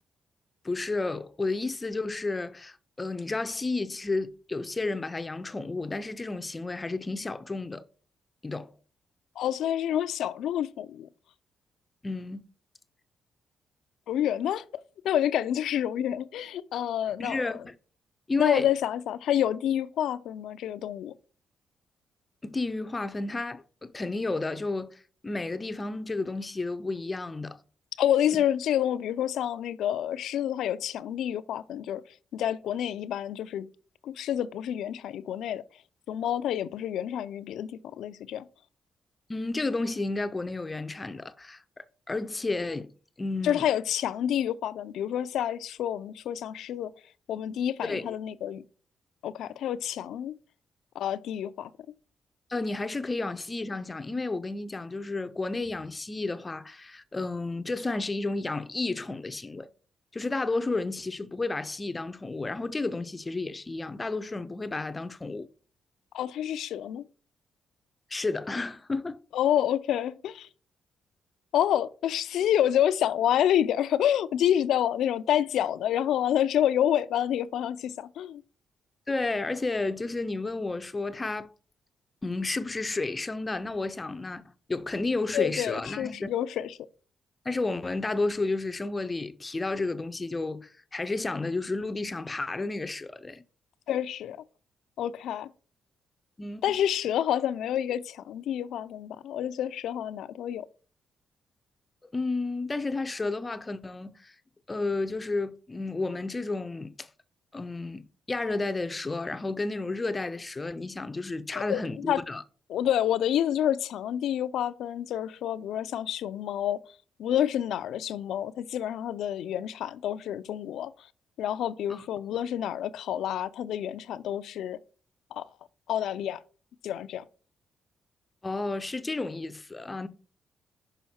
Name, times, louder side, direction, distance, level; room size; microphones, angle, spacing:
voice 1, 0.6-7.8 8.4-8.7 12.0-12.4 17.2-17.7 18.3-18.7 22.4-27.6 39.3-42.9 43.2-43.6 47.8-48.2 52.5-59.7 60.1-65.5 68.1-69.2 79.1-81.5 82.2-84.4 84.7-86.2 87.5-93.4 96.4-96.6 102.0-104.3 104.7-107.1 107.5-112.4 121.9-122.0 128.4-130.1, left 3 dB, 25° left, 0.5 m, -32 dB
voice 2, 9.4-11.1 14.1-14.6 15.0-17.6 18.4-21.1 28.0-32.0 32.3-33.7 34.0-35.6 36.1-38.4 43.4-46.9 47.3-48.6 49.2-50.3 51.0-51.7 66.1-67.0 69.3-70.5 71.5-78.4 85.3-86.7 93.9-94.4 95.0-95.5 96.6-100.7 111.5-111.8 112.1-112.2 112.7-116.8 117.2-120.9 121.4-124.8 125.3-125.5 125.9-126.4 126.8-127.2, left 10 dB, 85° left, 0.4 m, -28 dB
5.8 x 5.5 x 4.2 m
cardioid pair, 90°, 0 cm